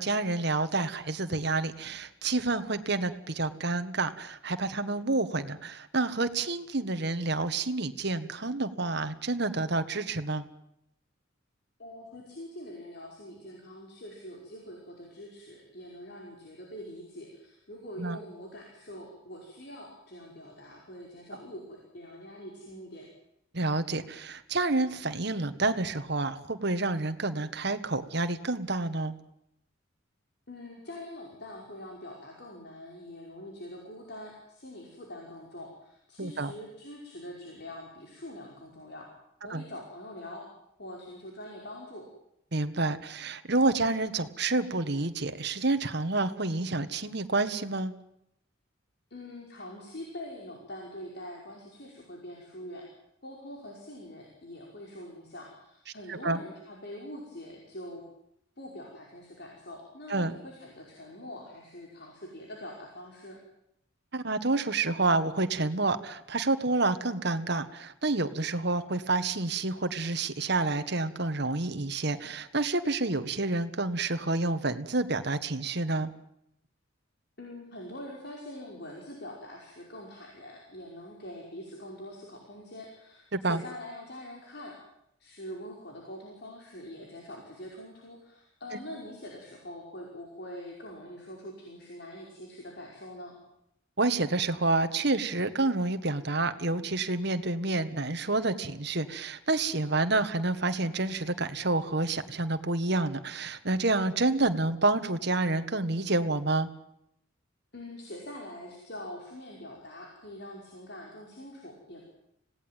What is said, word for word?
家人聊带孩子的压力，气氛会变得比较尴尬，还怕他们误会呢。那和亲近的人聊心理健康的话，真的得到支持吗？呃，和亲近的人聊心理健康，确实有机会获得支持，也能让你觉得被理解。如果那用"我感受"“我需要"这样表达，会减少误会，也让压力轻一点。了解，家人反应冷淡的时候啊，会不会让人更难开口，压力更大呢？嗯，家人冷淡会让表达更难，也容易觉得孤单，心理负担更重。其是的，实，支持的质量比数量更重要，可以嗯，找朋友聊，或寻求专业帮助。明白。如果家人总是不理解，时间长了会影响亲密关系吗？嗯，长期被冷淡对待，关系确实会变疏远，沟通和信任也会受影响。很多是吧？人怕被误解，就不表达真实感受。那你嗯，会选择沉默，还是尝试别的表达方式？大多数时候啊，我会沉默，怕说多了更尴尬。那有的时候会发信息或者是写下来，这样更容易一些。那是不是有些人更适合用文字表达情绪呢？嗯，很多人发现用文字表达时更坦然，也能给彼此更多思考空间。是吧？写下来让家人看，是温和的沟通方式，也减少直接冲突。呃，那你写的时候会不会更容易说出平时难以启齿的感受呢？我写的时候啊，确实更容易表达，尤其是面对面难说的情绪。那写完呢，还能发现真实的感受和想象的不一样呢。那这样真的能帮助家人更理解我吗？嗯，写下来叫书面表达，可以让情感更清楚，也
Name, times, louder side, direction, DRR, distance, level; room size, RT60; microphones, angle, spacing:
voice 1, 0.0-10.4 18.0-18.2 23.5-29.1 36.2-36.5 39.5-39.6 42.5-47.9 56.1-56.4 60.1-60.3 64.1-76.1 83.3-83.6 88.7-88.8 94.0-106.7, right 2 dB, 55° right, 9 dB, 1.6 m, -29 dB
voice 2, 11.8-23.1 30.5-39.1 39.4-40.5 40.8-42.1 49.1-52.9 53.2-58.0 58.6-63.4 77.4-84.8 85.2-93.4 107.7-112.1, left 1 dB, 55° left, -1 dB, 5.3 m, -44 dB
26.5 x 17.5 x 9.1 m, 0.79 s
head